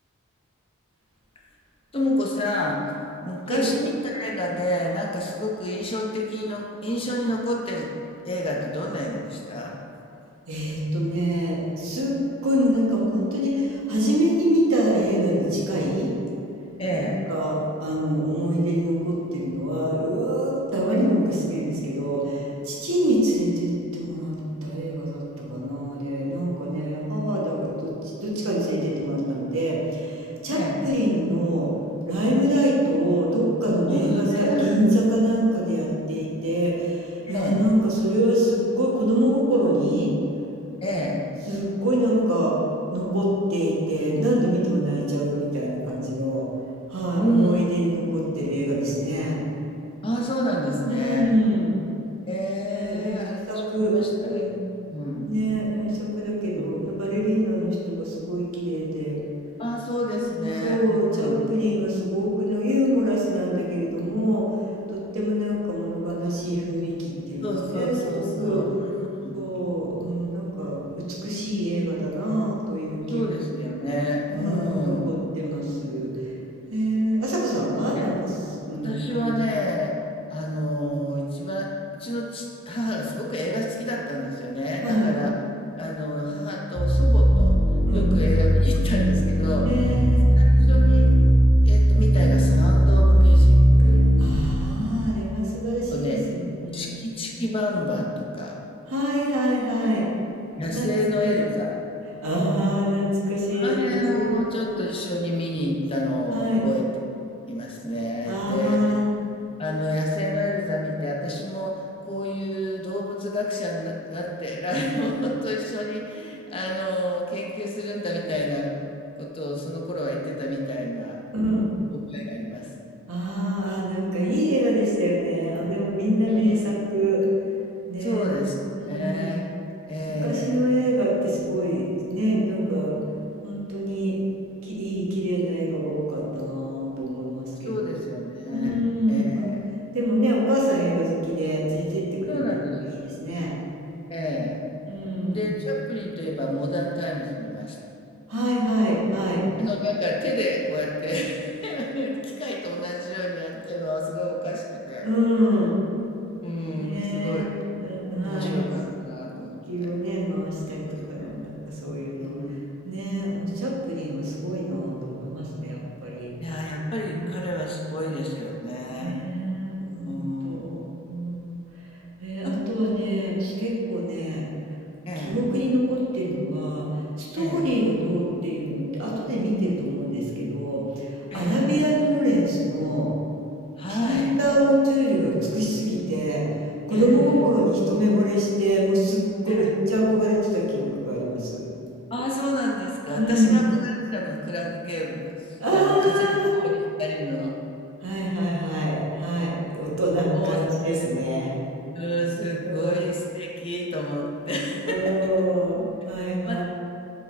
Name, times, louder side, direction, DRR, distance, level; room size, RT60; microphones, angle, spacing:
voice 1, 1.9-7.9 8.2-9.8 16.8-17.2 30.5-30.8 33.9-34.7 37.3-37.6 40.8-41.3 47.2-47.7 47.9-48.1 50.0-51.3 52.3-54.5 54.9-55.3 56.6-56.8 59.6-61.4 67.4-69.4 73.1-75.0 77.9-78.1 78.8-80.0 80.3-81.7 82.0-85.3 85.8-87.6 87.9-90.0 90.3-91.2 91.6-94.0 95.9-96.3 96.7-98.6 100.6-101.7 103.5-106.9 107.5-108.8 109.6-118.7 119.2-121.2 122.1-122.7 126.3-126.7 128.0-128.6 128.9-129.5 129.9-130.7 137.6-138.8 139.1-139.6 142.3-143.0 144.1-144.6 145.3-147.8 149.6-155.1 156.4-157.5 158.2-159.9 160.8-161.3 162.2-162.6 166.4-169.2 169.8-170.9 172.4-172.6 175.1-175.3 177.4-177.6 181.3-181.8 183.8-184.3 186.9-187.4 189.5-189.7 192.1-197.5 200.3-201.4 201.9-205.1 206.2-206.6, left 1 dB, 25° left, -1 dB, 0.7 m, -29 dB
voice 2, 10.5-16.1 16.9-17.0 17.3-25.2 25.5-31.7 32.1-40.1 41.5-42.5 42.9-46.5 46.9-49.4 50.9-51.8 52.8-53.1 53.5-53.9 54.2-54.5 55.2-59.2 60.4-68.6 69.3-73.3 74.3-76.1 76.7-78.3 78.6-79.3 84.8-85.1 87.9-88.1 89.6-90.2 94.2-97.0 98.9-100.1 100.7-100.9 101.2-101.3 102.2-104.8 106.3-106.6 108.3-109.0 121.3-121.7 123.1-127.2 127.9-128.4 128.8-129.3 130.2-132.9 133.4-134.2 134.6-137.8 138.5-139.5 139.9-142.4 142.9-143.5 144.9-145.5 148.3-149.4 155.0-155.8 156.8-157.4 157.7-158.6 159.7-162.3 162.8-166.3 167.1-167.7 169.0-171.6 172.2-174.4 175.2-183.1 183.9-191.6 193.2-193.5 195.6-196.5 198.0-201.6 202.6-202.9 204.9-206.6, equal, 80° right, -4 dB, 1.4 m, -25 dB
sound 1, 86.8-94.6, equal, 35° right, 0.9 m, -17 dB
7.6 x 4.9 x 3.4 m, 2.8 s
head